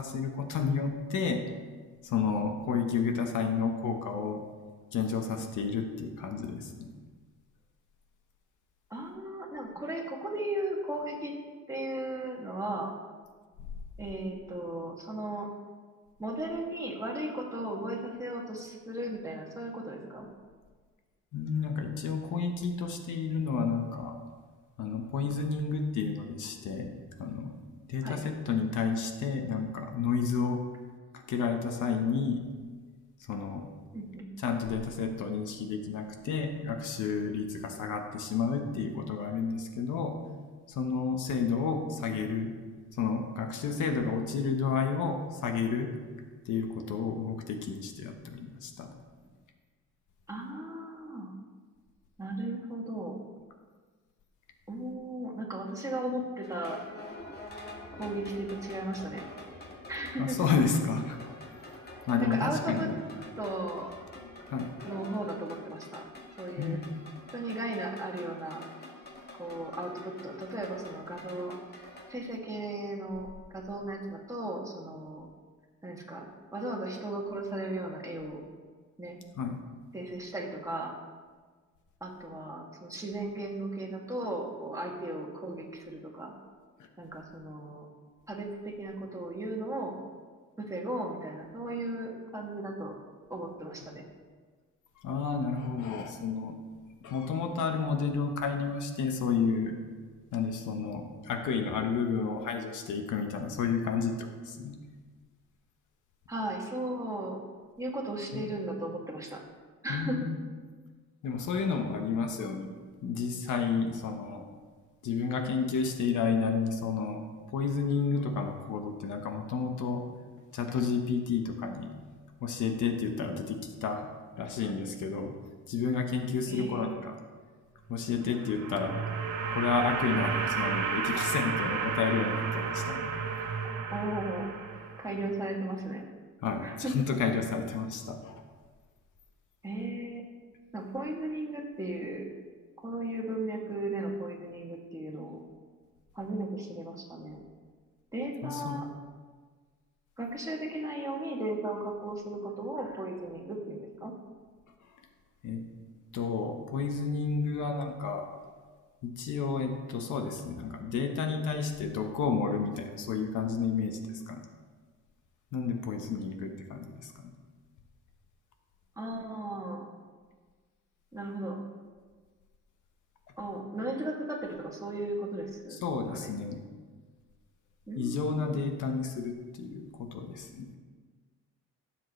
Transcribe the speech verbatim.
することによってその攻撃を受けた際の効果を減少させているっていう感じです。ああ、なんかこれここでいう攻撃っていうのは、えっとそのモデルに悪いことを覚えさせようとするみたいな、そういうことですか？なんか一応攻撃としているのはなんかあのポイズニングっていうのでして、あのデータセットに対してなんかノイズをかけられた際にそのちゃんとデータセットを認識できなくて学習率が下がってしまうっていうことがあるんですけど、その精度を下げる、その学習精度が落ちる度合いを下げるっていうことを目的にしてやっておりました。ああ、なるほど。おー、なんか私が思ってた攻撃と違いましたね。あ、そうですか。まあでも確かに。アウトプットの方だと思ってました。そういう人に害があるようなこうアウトプット、例えばその画像生成系の画像のやつだと、その何ですか、わざわざ人が殺されるような絵をね、はい、生成したりとか。あとはその自然言語系だと相手を攻撃するとか、なんかその差別的なことを言うのを防ごうみたいな、そういう感じだと思ってましたね。ああ、なるほど。そのもともとあるモデルを改良してそういうなんでその悪意のある部分を排除していくみたいな、そういう感じってことですね。はい、そういうことをしているんだと思ってました。でもそういうのもありますよね。実際その自分が研究している間にそのポイズニングとかのコードってなんかもともとチャット ジーピーティー とかに教えてって言ったら出てきたらしいんですけど、自分が研究する頃には教えてって言ったらこれは悪意のあるつまりできませんと答えるようになってました。おお、改良されてますね。はい、ちゃんと改良されてました。えーポイズニングっていう、こういう文脈でのポイズニングっていうのを初めて知りましたね。データ、学習できないようにデータを加工することをポイズニングっていうんですか？えっと、ポイズニングはなんか、一応、えっと、そうですね、なんかデータに対して毒を盛るみたいな、そういう感じのイメージですかね。なんでポイズニングって感じですかね。ああ。なるほど。あ、ノイズがかかってるとかそういうことですかね。そうですね。異常なデータにするっていうことですね。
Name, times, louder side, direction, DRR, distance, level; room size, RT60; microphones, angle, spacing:
voice 1, 0.0-1.5 2.0-4.4 4.9-6.9 13.6-13.7 21.3-24.2 24.8-27.6 27.9-30.6 31.1-32.4 33.3-33.7 34.4-40.2 40.7-42.5 42.9-45.9 46.4-48.9 60.2-61.2 62.1-63.0 64.5-64.7 66.6-67.0 79.4-79.6 86.8-86.9 93.8-93.9 95.0-96.6 97.0-99.8 100.3-104.8 108.3-108.5 109.9-110.4 111.2-112.8 113.0-114.5 115.0-117.3 117.5-120.0 120.5-121.9 122.4-124.1 124.4-125.4 125.7-127.2 127.9-129.0 129.5-133.1 136.4-138.4 148.4-148.9 155.4-155.6 156.1-158.3 159.0-164.4 165.5-167.3 175.7-176.7 178.0-180.7, left 5 dB, 80° left, 5 dB, 1.2 m, -31 dB
voice 2, 8.9-11.3 11.7-12.9 14.0-15.5 16.2-20.3 28.0-28.2 33.9-34.3 50.3-51.3 52.2-53.2 54.7-56.8 58.0-59.3 59.9-60.5 62.2-62.9 63.4-63.9 64.8-66.0 66.4-66.8 67.3-68.6 69.4-75.3 75.8-76.3 76.5-78.4 79.0-79.2 79.9-80.9 82.0-86.3 87.0-87.9 88.3-90.0 90.6-93.0 93.3-94.0 106.3-107.4 107.8-109.4 109.8-110.2 126.5-127.0 133.9-134.5 135.0-136.0 136.6-137.2 139.6-140.2 140.7-142.3 142.8-145.4 146.1-147.4 148.1-148.9 150.2-154.1 169.0-169.9 171.1-171.6 173.4-175.8 176.1-176.3 177.9-178.6, right 1 dB, 10° right, -2 dB, 2.3 m, -36 dB
sound 1, 56.4-72.1, left 2 dB, 35° left, 2.1 m, -47 dB
ghost pad, 128.1-135.3, right 6 dB, 85° right, 1.2 m, -32 dB
16.5 x 7.5 x 3.3 m, 1.5 s
cardioid pair, 90°, 30 cm